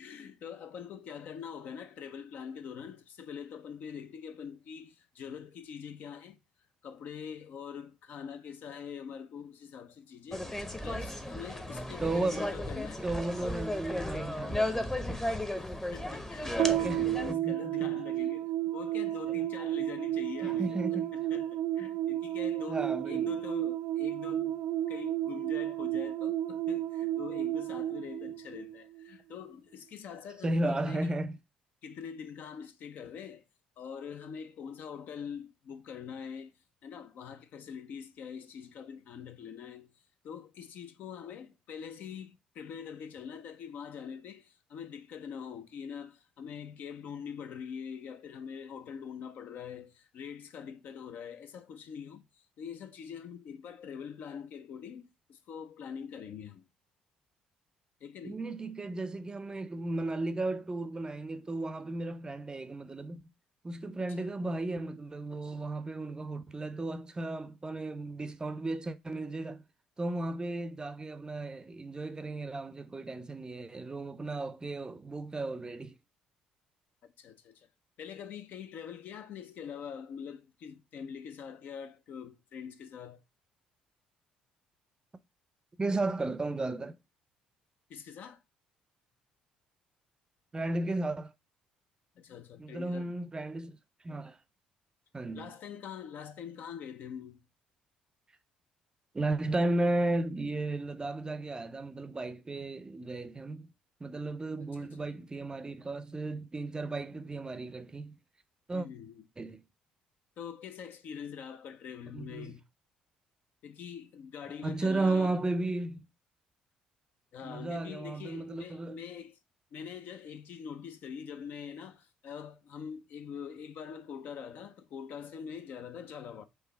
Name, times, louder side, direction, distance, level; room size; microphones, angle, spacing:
voice 1, 0.0-6.4 6.8-13.0 13.4-13.6 15.5-24.6 24.9-31.1 31.8-33.4 33.8-36.5 36.8-39.9 40.2-56.7 58.0-58.4 64.2-64.3 77.2-77.7 78.0-83.2 87.9-88.4 92.2-93.1 95.3-97.4 104.8-104.9 108.7-109.2 110.4-112.7 113.6-115.4 117.3-119.4 119.7-126.4, left 7 dB, 60° left, 0.5 m, -44 dB
sound 1, 10.3-17.3, left 1 dB, 15° left, 0.8 m, -35 dB
voice 2, 12.0-12.5 13.0-15.0 16.7-17.9 20.4-21.1 22.7-23.4 30.4-31.4 58.2-63.2 63.6-69.6 70.0-76.0 85.8-87.0 90.5-91.3 92.6-93.8 94.0-94.4 95.1-95.5 99.1-103.7 104.0-108.1 108.7-108.9 109.4-109.6 112.1-112.5 114.6-116.0 117.4-119.0, right 2 dB, 25° right, 0.5 m, -34 dB
sound 2, 16.6-29.1, right 13 dB, 75° right, 0.4 m, -32 dB
4.8 x 2.7 x 3.9 m
hypercardioid pair, 60°, 3 cm